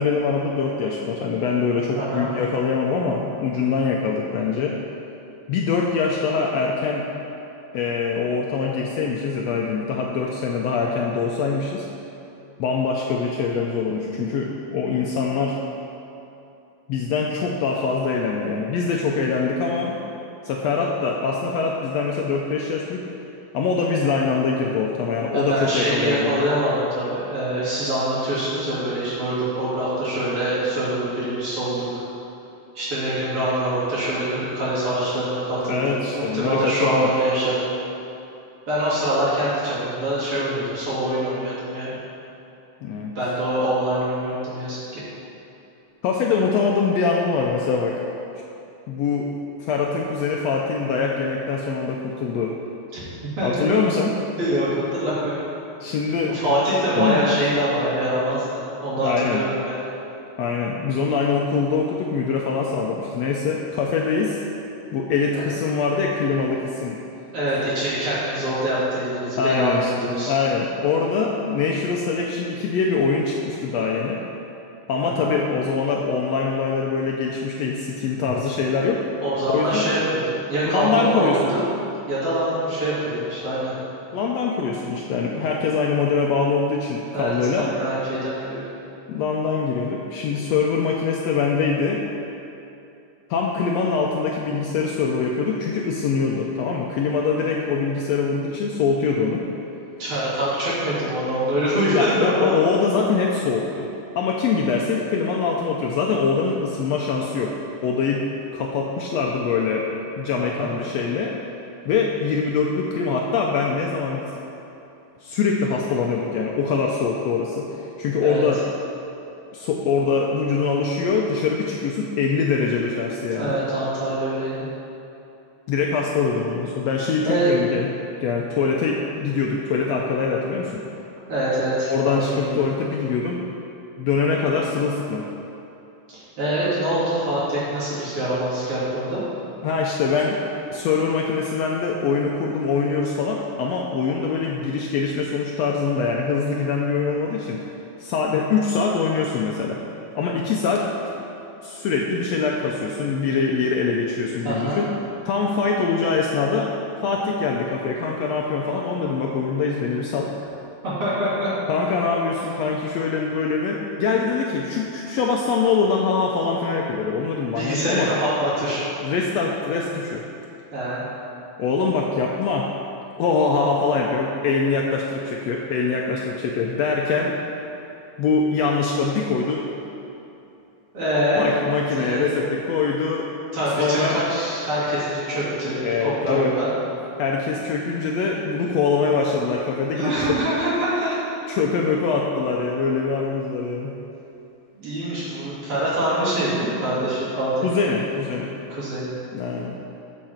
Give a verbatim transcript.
Benim aramda dört yaş var. Hani ben de öyle çok büyük Aha. yakalayamadım ama ucundan yakaladık bence. Bir dört yaş daha erken e, o ortama girseymişiz ya da daha dört sene daha erken doğsaymışız bambaşka bir çevremiz olmuş. Çünkü o insanlar bizden çok daha fazla eğlendi. Yani biz de çok eğlendik ama mesela Ferhat da aslında Ferhat bizden mesela dört beş yaş büyük ama o da bizle aynı anda girdi ortama yani. O Ya da ben çok şeyi yakalayamadı. yakalayamadım tabii. Ee, siz anlatıyorsunuz ya böyle işte World of Warcraft'ta şöyle server'ı birincisi olduk. İşte ne bileyim Ragnarok'ta şöyle kırk kale savaşlarına Evet katıldım. işte bunları Ultima'da şu anları kaçırmamak. yaşadım. Ben o sıralar kendi çapımda şey oynuyordum. Solo oyun oynuyordum yani. Ben de Evet. o online oynuyordum yazık ki. Kafede unutamadığım bir anım var mesela bak. Bu Ferhat'ın kuzeni Fatih'in dayak yemekten sonra da kurtuldu. Hatırlıyor musun? Yok hatırlamıyorum. Bu Şimdi Fatih de bayağı onun şeydi ama ya, yaramazdı. Onu aynen. hatırlıyorum yani. Aynen. Biz onunla aynı okulda okuduk. Müdüre falan sağlamıştı. Neyse kafedeyiz. Bu elit kısım vardı ya klimalı kısım. Evet içeri kendiniz orada yaptıydınız. Beni Aynen işte. anlatıyorsun. Aynen. Orada Natural Selection iki diye bir oyun çıkmıştı daha yeni. Ama tabii o zamanlar online olayları böyle gelişmiş değil. Steam tarzı şeyler yok. O O zamanlar yüzden şey yapıyordun. Ya klanlar kaldırma kuruyorsun. vardı ya da lan şey yapıyordun işte aynen. Landan kuruyorsun işte. Yani herkes aynı modeme bağlı olduğu için Evet kabloyla. aynen aynı şeyden yapıyorduk. Landan giriyorduk. Şimdi server makinesi de bendeydi. Tam klimanın altındaki bilgisayarı server yapıyorduk çünkü ısınıyordu. Tamam mı? Klimada direkt o bilgisayara vurduğu için soğutuyordu onu. Ça- Tam çok kötü valla onu öyle Ya uygulamıyor ama o oda zaten hep soğuktu. Ama kim giderse klimanın altına oturuyor. Zaten odanın ısınma şansı yok. Odayı kapatmışlardı böyle cam ekan bir şeyle. Ve yirmi dörtlük klima, hatta ben ne zaman sürekli hastalanıyorduk yani o kadar soğuktu orası. Çünkü orada Evet. so- orada vücudun alışıyor, dışarı bir çıkıyorsun elli derece dışarısı yani. Evet Antalya öyleydi. Direkt hasta oluyordum ondan sonra. Ben şeyi çok E, beğendim. Yani tuvalete gidiyorduk. Tuvalet arkadaydı, hatırlıyor musun? evet evet Oradan çıkıp hatırlıyorum. tuvalete bir gidiyordum. Dönene kadar sırılsıklam. Evet ne oldu Fatih? Nasıl bir yaramazlık yaptı orada? Ha işte ben server makinesi bende, oyunu kurdum, oynuyoruz falan ama oyunda böyle giriş gelişme sonuç tarzında yani hızlı giden bir oyun olmadığı için sade üç saat oynuyorsun mesela. Ama iki saat sürekli bir şeyler kasıyorsun, biri yeri ele geçiriyorsun gibi Aha. düşün. Tam fight olacağı esnada Fatih geldi kafeye, kanka ne yapıyorsun falan, onu dedim bak oyundayız, beni bir sal. Kanka ne yapıyorsun kanki, şöyle mi böyle mi? Geldi dedi ki şu, şu tuşa bassam ne olur lan ha ha falan filan yapıyor böyle. Onu dedim manyak Bilgisayarı ama kapatma tuşu. restart, rest tuşu. He. Oğlum bak yapma. Oha falan yapıyorum. Elini yaklaştırıp çekiyor. Elini yaklaştırıp çekiyor derken bu yanlışlıkla bir koydu. Eee Mak makineye reseti koydu. tabii bütün Sonra kaç herkes bir çöktü e, o tabii durumda. herkes çökünce de bunu kovalamaya başladılar kafede. Gidip çö- çöpe möpe attılar ya. Böyle bir anımız var yani. İyiymiş bu. Ferhat abi şey değil mi kardeşi Fatih'in? Kuzeni, kuzeni. Kuzeni. Yani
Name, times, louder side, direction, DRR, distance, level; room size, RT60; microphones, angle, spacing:
voice 1, 0.0-4.8 5.5-7.1 7.7-11.9 12.6-15.6 16.9-20.0 20.4-23.1 23.5-26.4 35.7-37.1 42.8-43.1 46.0-48.0 48.9-49.3 49.6-52.6 53.4-54.1 55.8-56.4 56.9-57.3 59.0-59.4 60.4-64.4 64.9-67.0 69.4-69.9 70.3-74.2 74.9-79.0 79.5-79.8 80.6-81.4 84.1-87.7 89.1-92.0 93.3-99.4 101.9-103.9 104.1-107.5 107.8-108.3 108.5-109.9 110.2-111.4 111.8-114.3 115.2-118.6 119.5-123.6 125.7-127.9 128.2-130.8 131.8-133.5 134.0-135.2 139.6-140.4 140.7-147.6 148.0-149.8 150.1-151.2 151.6-154.9 155.2-156.7 157.0-160.3 161.7-168.1 169.0-170.3 171.6-172.7 173.2-177.4 178.2-179.7 181.4-183.3 183.8-184.2 185.8-186.6 187.2-190.4 191.5-194.0 197.6-198.5 199.3-199.8, left 5 dB, 75° left, 0 dB, 1.6 m, -23 dB
voice 2, 1.9-2.3 25.3-32.0 32.8-35.8 36.1-37.7 38.7-42.0 43.2-45.0 52.9-53.7 54.4-55.4 55.9-56.0 56.3-58.5 58.8-59.8 67.3-70.3 75.0-75.4 79.2-80.0 80.3-81.7 82.1-83.7 87.1-88.6 100.0-102.5 110.4-110.7 118.2-118.4 123.3-124.7 127.2-127.5 131.3-132.5 136.1-139.2 154.4-154.8 160.8-161.5 167.5-168.9 170.7-171.1 180.9-181.4 182.0-182.2 183.5-186.7 190.0-191.2 194.7-197.5 198.7-199.1, right 1 dB, 45° right, -10 dB, 3.4 m, -24 dB
13.0 x 6.5 x 4.4 m, 2.9 s
omnidirectional pair, 3.5 m